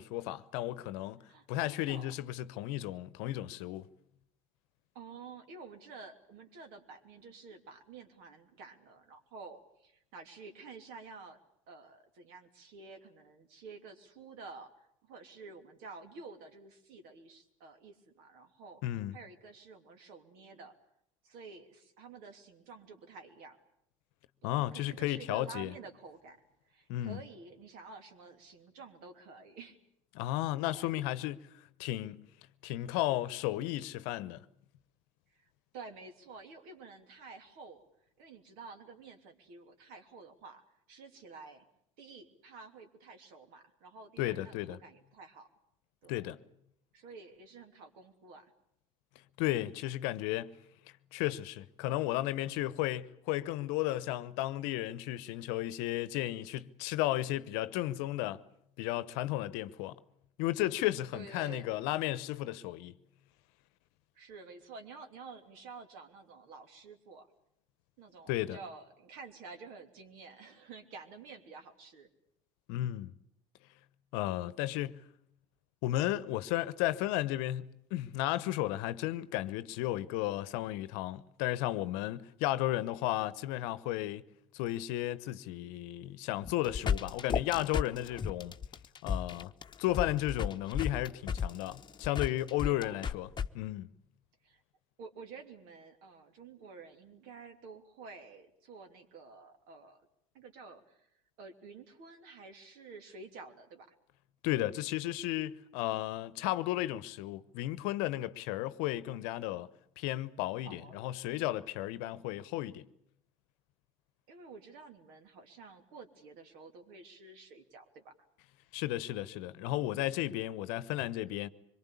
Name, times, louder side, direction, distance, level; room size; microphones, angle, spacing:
voice 1, 0.0-1.2 1.5-3.9 18.8-19.2 24.4-25.7 26.9-27.2 30.1-31.5 31.8-32.3 32.6-34.4 44.2-44.8 46.1-46.4 49.4-50.6 51.1-58.4 58.8-60.0 60.4-62.9 68.3-68.6 72.7-73.1 74.1-75.0 75.8-84.2 84.5-88.5 89.0-89.5 89.8-93.3 93.5-93.9 104.4-109.7 110.0-112.9 118.7-121.5, left 15 dB, 65° left, 0.9 m, -34 dB
voice 2, 1.2-2.1 4.9-11.4 11.7-18.8 19.1-20.7 21.2-23.6 24.4-29.8 30.6-30.9 35.3-35.5 35.7-37.8 38.2-41.6 42.0-45.5 46.0-46.2 46.9-48.5 61.1-61.8 64.1-67.3 68.0-72.1 92.6-93.1 94.4-94.6 95.0-100.0 100.3-101.1 101.4-103.9 110.6-111.1 114.3-118.1, right 4 dB, 65° right, 3.1 m, -50 dB
sound 1, 86.4-93.5, left 6 dB, 25° left, 1.1 m, -34 dB
25.0 x 22.5 x 8.4 m
hypercardioid pair, 75°, 17 cm